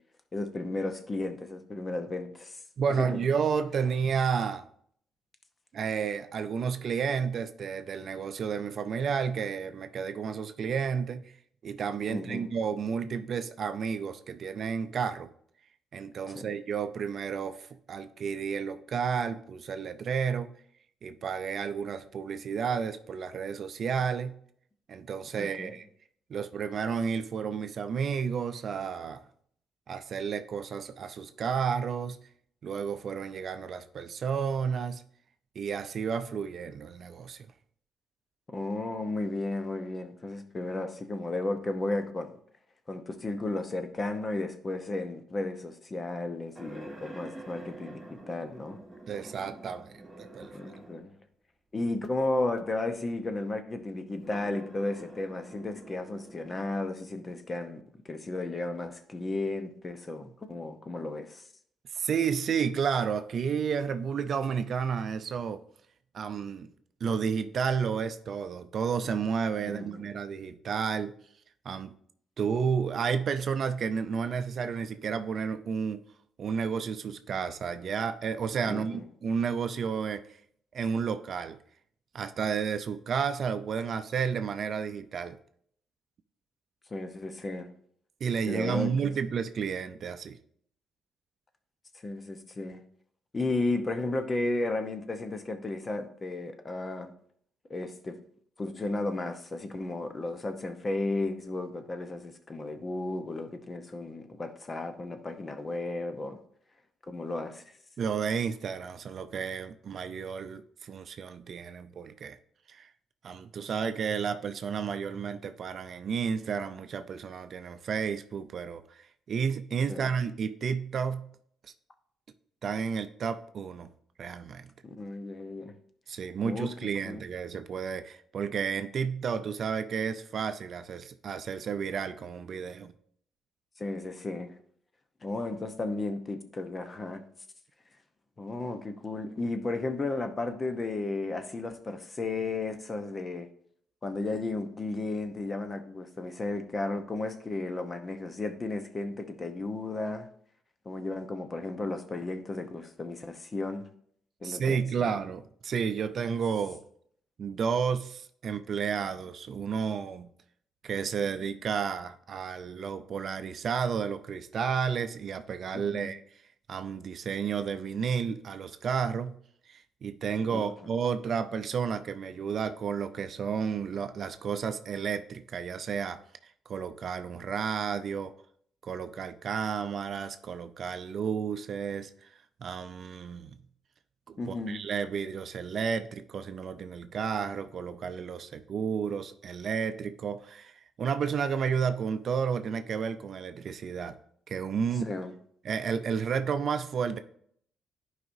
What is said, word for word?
esos primeros clientes, esas primeras ventas? Bueno, yo tenía eh, algunos clientes de- del negocio de mi familiar que me quedé con esos clientes y también Ujú. tengo múltiples amigos que tienen carro. Sí. Entonces yo primero fu- adquirí el local, puse el letrero y pagué algunas publicidades por las redes sociales. Entonces Ok. los primeros en ir fueron mis amigos a, a hacerle cosas a sus carros. Luego fueron llegando las personas y así va fluyendo el negocio. Oh, muy bien, muy bien. Entonces, primero así como de boca en boca con, con tu círculo cercano y después en redes sociales y con más marketing digital, ¿no? Exactamente, perfecto. Ujú. ¿Y cómo te va a decir con el marketing digital y todo ese tema? ¿Sientes que ha funcionado? ¿Si sientes que han crecido y llegado más clientes o cómo, cómo lo ves? Sí, sí, claro. Aquí en República Dominicana eso, am, lo digital lo es todo. Todo se mueve de Ujú. manera digital. Am, tú, hay personas que n- no es necesario ni siquiera poner un, un negocio en sus casas, ya, eh, o sea, no Ujú. un negocio eh, en un local. Hasta desde su casa lo pueden hacer de manera digital. Sí, sí, sí. Y le Sí, la llegan verdad que sí. múltiples clientes así. Sí, sí, sí. Y, por ejemplo, ¿qué herramientas sientes que utilizar te ha este, funcionado más? Así como los ads en Facebook, o tal vez haces como de Google, o que tienes un WhatsApp, una página web, o cómo lo haces. Lo de Instagram son los que mayor función tienen porque am, tú sabes que las personas mayormente paran en Instagram, muchas personas no tienen Facebook, pero Is- Sí. Instagram y TikTok están en el top uno realmente. Mm, ya, ya, ya. Sí, muchos Ok. clientes que se puede, porque en TikTok tú sabes que es fácil hacer- hacerse viral con un video. Sí, sí, sí. Oh, entonces también TikTok, ajá. Oh, qué cool. Y por ejemplo, en la parte de así los procesos de cuando ya llega un cliente y ya van a customizar el carro, ¿cómo es que lo manejas? ¿Ya tienes gente que te ayuda? ¿Cómo llevan como por ejemplo los proyectos de customización? ¿Qué es lo que Sí, hacen? claro. Sí, yo tengo dos empleados, uno que se dedica a lo polarizado de los cristales y a Ujú. pegarle a un diseño de vinil a los carros. Y tengo Ujú. otra persona que me ayuda con lo que son lo- las cosas eléctricas, ya sea colocar un radio, colocar cámaras, colocar luces, Ujú. ponerle vidrios eléctricos si no lo tiene el carro, colocarle los seguros eléctricos. Una persona que me ayuda con todo lo que tiene que ver con electricidad, que Sí. un, el, el reto más fuerte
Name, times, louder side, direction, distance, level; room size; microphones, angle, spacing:
voice 1, 0.3-2.6 3.0-3.2 12.1-12.5 16.3-16.5 25.4-25.7 38.5-42.3 42.9-48.8 50.4-51.2 51.7-57.8 58.1-61.4 69.6-70.0 78.6-79.0 86.9-87.7 88.5-88.9 92.0-92.8 93.3-97.1 97.7-98.2 98.6-106.4 107.1-107.6 119.9-120.1 124.8-125.7 126.4-127.2 133.8-134.5 135.2-137.2 138.4-143.5 144.0-150.3 150.8-153.9 154.4-155.1 165.7-166.1 170.5-170.6 184.4-184.8 195.0-195.3, left 2 dB, 30° left, 0.9 m, -34 dB
voice 2, 2.8-4.6 5.7-11.3 11.6-15.3 15.9-20.5 21.0-24.4 24.9-25.8 26.3-29.2 29.9-32.2 32.6-35.0 35.6-37.4 49.1-50.5 61.9-65.6 66.1-66.7 67.0-71.1 71.6-71.9 72.4-76.0 76.4-80.2 80.7-81.6 82.1-85.4 88.2-90.4 108.0-112.4 112.7-112.9 113.2-119.0 119.3-121.3 122.6-123.9 124.2-124.7 126.1-132.9 154.4-156.8 157.4-160.3 160.8-166.2 166.7-169.4 169.7-176.2 176.7-178.3 178.8-182.3 182.6-183.5 184.3-194.2 194.5-195.1 195.6-197.2, right 6 dB, 55° right, 0.5 m, -31 dB
sound 1, 46.5-51.2 51.9-52.0 54.1-56.7, right 1 dB, 10° right, 1.5 m, -47 dB
11.0 x 4.9 x 2.7 m
cardioid pair, 90°, 0 cm